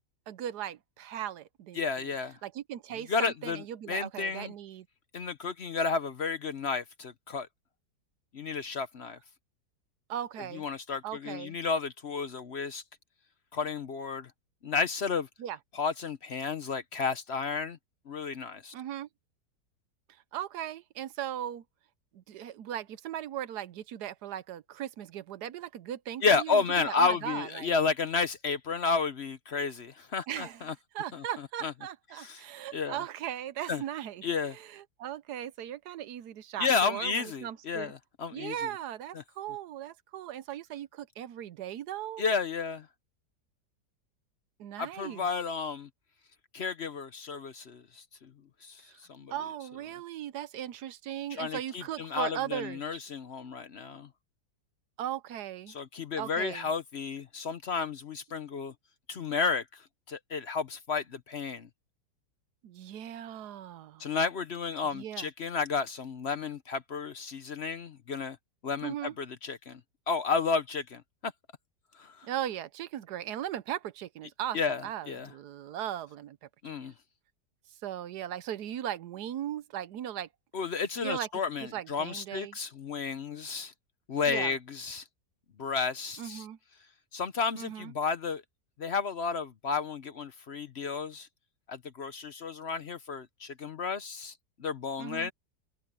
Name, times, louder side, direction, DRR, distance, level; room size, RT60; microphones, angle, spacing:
voice 1, 0.3-2.1 2.4-4.9 10.1-10.7 11.0-11.6 15.4-15.6 18.7-19.1 20.1-21.6 22.1-27.7 30.3-37.9 38.3-42.2 44.6-45.3 48.9-49.0 49.3-53.0 55.0-55.8 56.2-56.7 62.6-64.1 64.9-65.3 68.8-69.1 72.2-76.9 77.8-80.3 81.0-81.3 81.7-82.6 84.3-84.5 86.2-86.6 87.6-87.9 95.0-95.3, right 11 dB, 70° right, 1.2 m, -38 dB
voice 2, 1.8-2.4 3.1-4.5 5.1-7.5 8.3-9.2 10.5-12.8 13.5-14.3 14.6-15.3 15.7-17.8 18.1-18.7 26.2-30.7 31.1-31.2 31.6-31.7 32.1-32.4 32.7-33.0 33.7-33.8 34.2-34.5 36.6-38.5 42.2-42.9 44.8-45.9 46.5-48.3 48.6-48.8 49.1-49.3 51.4-54.1 55.7-58.7 59.1-61.7 64.0-68.4 68.6-69.8 70.1-71.3 72.0-72.3 74.5-75.3 76.6-76.9 80.5-83.7 84.1-85.0 85.6-86.4 87.1-88.4 88.8-91.3 91.7-94.3 94.6-95.3, left 5 dB, 50° left, 0.9 m, -32 dB
open air
omnidirectional pair, 1.9 m